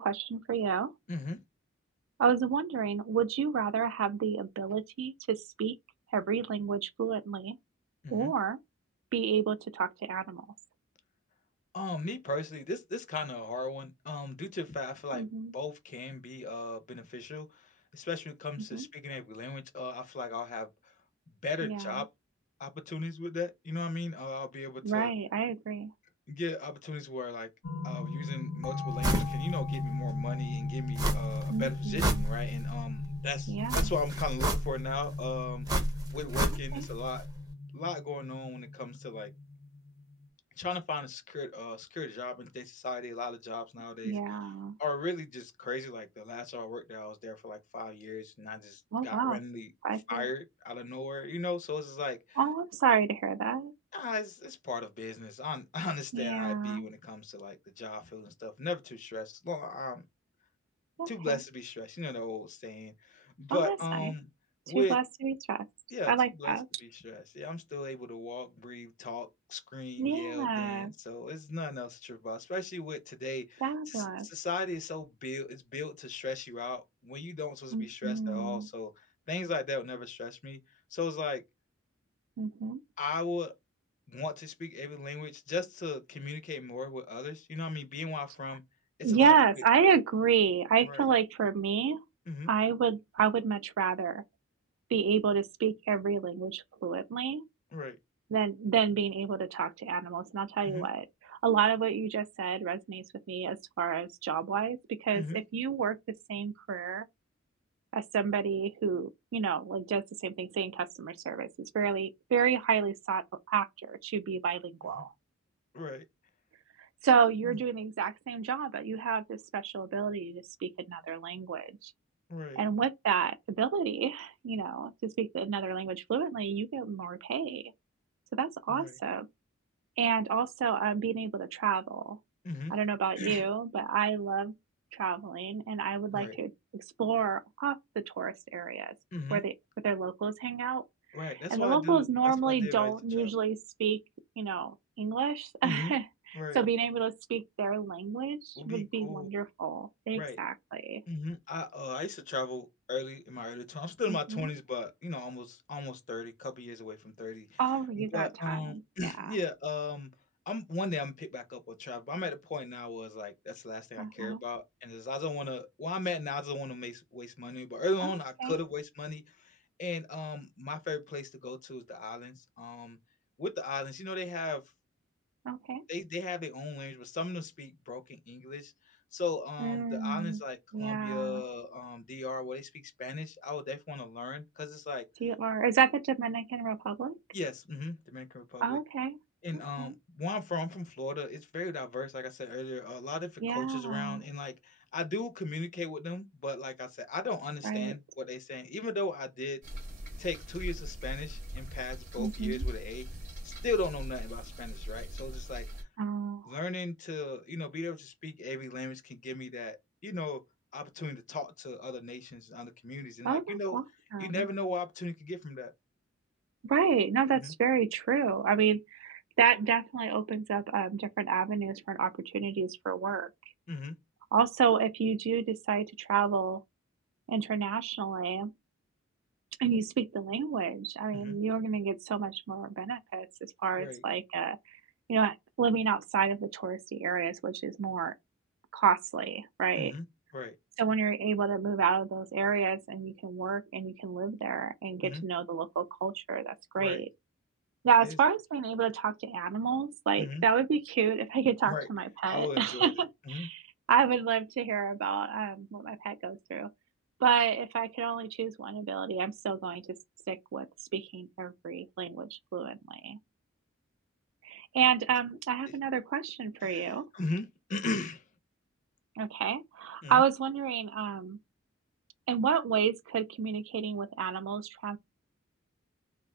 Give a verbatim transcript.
Question for you. hmm I was wondering, would you rather have the ability to speak every language fluently hmm or be able to talk to animals? Um, me personally, this this kind of a hard one. Um, due to the fact I feel like Mm-hmm. both can be uh beneficial, especially when it comes to Mm-hmm. speaking every language. Uh, I feel like I'll have better Yeah, job opportunities with that. You know what I mean? Uh, I'll be able to right. I agree. get opportunities where like uh using multiple language can, you know, get me more money and give me uh, a better position, Mm-hmm. right? And um that's Yeah. that's what I'm kind of looking for now. Um with working, Okay. it's a lot lot going on when it comes to like trying to find a secure uh secure job in today's society. A lot of jobs nowadays Yeah. are really just crazy. Like the last job I worked there, I was there for like five years and I just Oh, got wow. randomly Five years. fired out of nowhere, you know? So it's just like Oh, I'm sorry to hear that. ah, it's, it's part of business. I, un- I understand how it be Yeah. when it comes to like the job field and stuff. Never too stressed. Well, I'm too Okay. blessed to be stressed. You know the old saying. Oh, But that's nice. um, Too with blessed to be stressed. yeah, I too like that. blessed to be stressed. Yeah, I'm still able to walk, breathe, talk, scream, yell, Yeah. dance. So it's nothing else to trip about. Especially with today, s- Fabulous. society is so built. It's built to stress you out when you don't supposed to be stressed at all. Mm-hmm. So things like that would never stress me. So it's like Mm-hmm. I would want to speak every language just to communicate more with others. You know what I mean? Being where I'm from, it's a lot of Yes, people. I agree. I feel Right. like for me, hmm I would I would much rather be able to speak every language fluently Right. than than being able to talk to animals, and I'll tell you hmm what, a lot of what you just said resonates with me as far as job-wise, because hmm if you work the same career as somebody who, you know, like, does the same thing, say, in customer service, it's very very highly sought after to be hmm bilingual. Right. So you're Mm, doing the exact same job, but you have this special ability to speak another language. Right. And with that ability, you know, to speak another language fluently, you get more pay. So that's Right. awesome. And also, um, being able to travel. hmm I don't know about you, but I love traveling and I would like Right. to explore off the tourist areas where hmm they where their locals hang out. Right. That's And the why I do. locals That's why I normally did like to don't travel. usually speak, you know, English. hmm So Right. being able to speak their language Would be would be cool. wonderful. Right. Exactly. hmm I uh I used to travel early in my early twenties. I'm still in my Mhm. twenties, but you know, almost almost thirty, couple years away from thirty. Oh, you But got um, time. Yeah. yeah, um, I'm one day I'm pick back up on travel. But I'm at a point now where it's like that's the last thing I care Uh-huh. about, and is I don't want to. Where I'm at now, I don't want to waste waste money. But early on, I Okay. could have wasted money. And um, my favorite place to go to is the islands. Um, with the islands, you know, they have Okay. they they have their own language, but some of them speak broken English. So um, the islands Mm. like Colombia, Yeah. um, D R, where they speak Spanish, I would definitely want to learn because it's like D R. Is that the Dominican Republic? yes, hmm Dominican Republic. Okay. And Okay. um, where I'm from, I'm from Florida. It's very diverse. Like I said earlier, a lot of different cultures Yeah. around, and like I do communicate with them, but like I said, I don't Right. understand what they're saying. Even though I did take two years of Spanish and pass both years Mhm. with an A, still don't know nothing about Spanish, right? So it's just like Oh. learning to, you know, be able to speak every language can give me that, you know, opportunity to talk to other nations and other communities, and Oh, like you that's know, you awesome. never know what opportunity you could get from that. Right. No, hmm that's very true. I mean, that definitely opens up, um, different avenues for opportunities for work. hmm Also, if you do decide to travel internationally and you speak the language, I hmm mean, you're gonna get so much more benefits as far as, Right. like, uh, you know, living outside of the touristy areas, which is more costly, right? hmm Right. So when you're able to move out of those areas and you can work and you can live there and get hmm to know the local culture, that's Right. great. Now, as It's far as being able to talk to animals, like, mhm, that would be cute if I could talk right. to my I pet. will enjoy it. Mhm, I would love to hear about, um, what my pet goes through. But if I could only choose one ability, I'm still going to stick with speaking every language fluently. And, um, I have another question for you. mhm. Okay. I Mhm. was wondering, um, in what ways could communicating with animals trans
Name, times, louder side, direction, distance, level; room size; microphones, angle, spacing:
voice 1, 0.0-0.9 2.2-5.7 6.1-7.6 8.1-8.6 9.1-10.5 15.1-15.5 18.7-18.9 21.6-22.0 24.8-25.9 31.5-32.2 33.5-33.8 36.7-36.8 44.0-44.8 48.9-49.4 49.8-50.3 52.4-53.7 56.1-56.9 61.0-61.4 63.5-64.1 64.7-65.7 66.1-66.7 70.0-70.9 73.6-74.3 77.7-78.7 82.4-82.8 89.0-92.0 92.5-94.2 94.9-97.4 98.3-106.0 106.3-107.1 107.9-111.5 111.7-115.1 117.0-121.9 122.6-127.6 128.3-129.3 130.0-132.2 132.7-134.5 134.9-138.9 139.3-139.5 139.8-140.8 141.2-144.0 144.4-146.0 146.3-151.0 154.3-154.4 157.6-158.8 159.3-159.4 164.0-164.4 168.0-168.1 168.4-168.5 175.4-175.8 179.6-180.4 180.7-181.4 185.2-187.1 188.6-189.2 189.5-189.9 193.4-194.2 197.6-197.9 202.2-202.6 206.0-206.5 213.2-213.8 214.1-214.5 216.7-223.3 224.3-226.6 227.3-228.5 229.6-233.3 233.6-234.6 235.1-238.1 238.7-239.9 240.8-247.1 247.8-253.6 253.9-256.7 257.2-259.9 260.3-260.7 260.9-263.2 264.4-267.1 269.2-271.4 272.3-275.0, right 7 dB, 75° right, 0.3 m, -30 dB
voice 2, 1.1-1.4 8.0-8.3 11.7-15.2 15.5-20.9 21.4-22.1 22.6-25.1 26.3-27.5 27.8-35.7 36.1-37.3 37.7-39.3 40.6-44.4 44.8-49.7 50.1-52.4 53.9-60.0 61.1-64.3 64.7-65.0 65.9-66.1 66.4-80.6 80.9-81.4 83.0-83.5 84.1-88.6 89.0-89.6 90.8-91.0 92.3-92.5 97.7-98.0 100.6-100.9 105.1-105.4 115.0-115.1 115.7-116.0 117.4-117.6 122.3-122.6 128.7-129.0 132.4-132.7 133.2-133.5 136.1-136.4 139.1-139.4 141.1-143.3 145.6-145.9 146.3-146.6 148.6-149.3 150.1-150.4 151.1-157.6 158.0-160.1 160.5-173.0 173.4-174.6 175.9-185.0 187.3-188.8 189.4-199.6 200.2-203.1 203.4-205.7 206.4-209.8 210.0-210.4 210.7-213.8 214.2-215.7 217.3-217.5 223.7-224.0 231.1-231.4 233.8-234.0 239.8-240.1 240.3-240.6 245.0-245.2 246.8-247.0 248.0-248.2 250.2-250.4 251.7-251.9 252.3-253.5 266.6-268.2 270.0-270.2, left 3 dB, 40° left, 0.4 m, -37 dB
sound 1, 27.6-40.3, left 3 dB, 90° left, 0.7 m, -37 dB
sound 2, 29.0-29.3 29.7-29.8 31.0-31.5 31.8-32.7 33.7-35.0 35.7-36.9 37.2-37.3, right 1 dB, 20° right, 0.5 m, -29 dB
sound 3, 199.6-205.8, equal, 40° right, 0.9 m, -40 dB
2.4 x 2.2 x 3.5 m
head